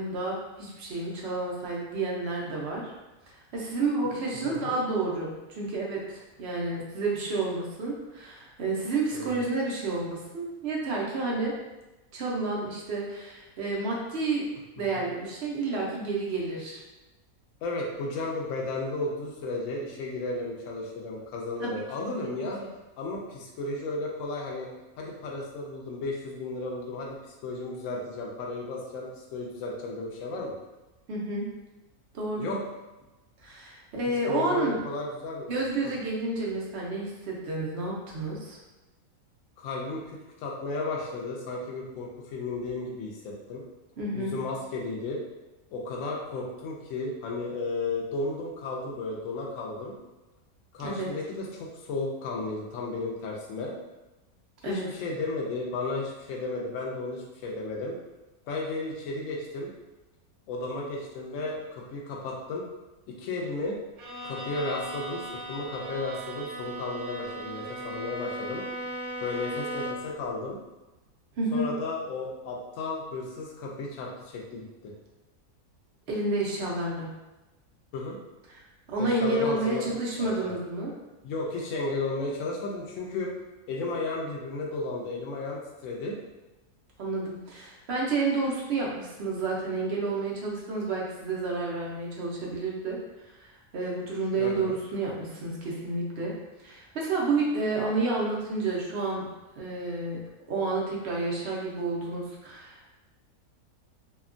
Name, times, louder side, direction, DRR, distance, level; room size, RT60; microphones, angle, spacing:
voice 1, 0.0-2.9 3.3-11.5 12.1-14.4 14.8-16.8 21.6-22.4 31.1-31.5 32.1-32.5 33.4-34.8 35.5-38.6 44.0-44.3 50.8-51.1 54.6-54.9 71.4-71.7 76.1-77.1 78.9-80.9 87.0-93.0 93.3-96.3 96.6-99.3 99.6-100.2 100.5-102.9, right 3 dB, 60° right, -3 dB, 0.7 m, -30 dB
voice 2, 4.0-4.8 9.1-9.4 15.0-15.1 17.6-22.6 23.0-24.7 25.0-27.2 27.4-30.6 32.4-32.6 34.3-35.9 39.6-43.6 44.1-45.2 45.7-49.9 50.7-53.7 54.7-58.0 58.4-59.7 60.5-62.6 63.1-63.8 64.2-65.2 65.5-68.6 69.2-70.6 71.5-74.9 77.9-78.2 79.0-79.9 80.2-80.5 81.2-83.3 83.7-86.2 94.4-94.8, left 3 dB, 70° left, -2 dB, 0.9 m, -34 dB
Bowed string instrument, 64.0-70.2, right 1 dB, 90° right, 1.1 m, -37 dB
2.8 x 2.2 x 2.5 m, 1.1 s
omnidirectional pair, 1.5 m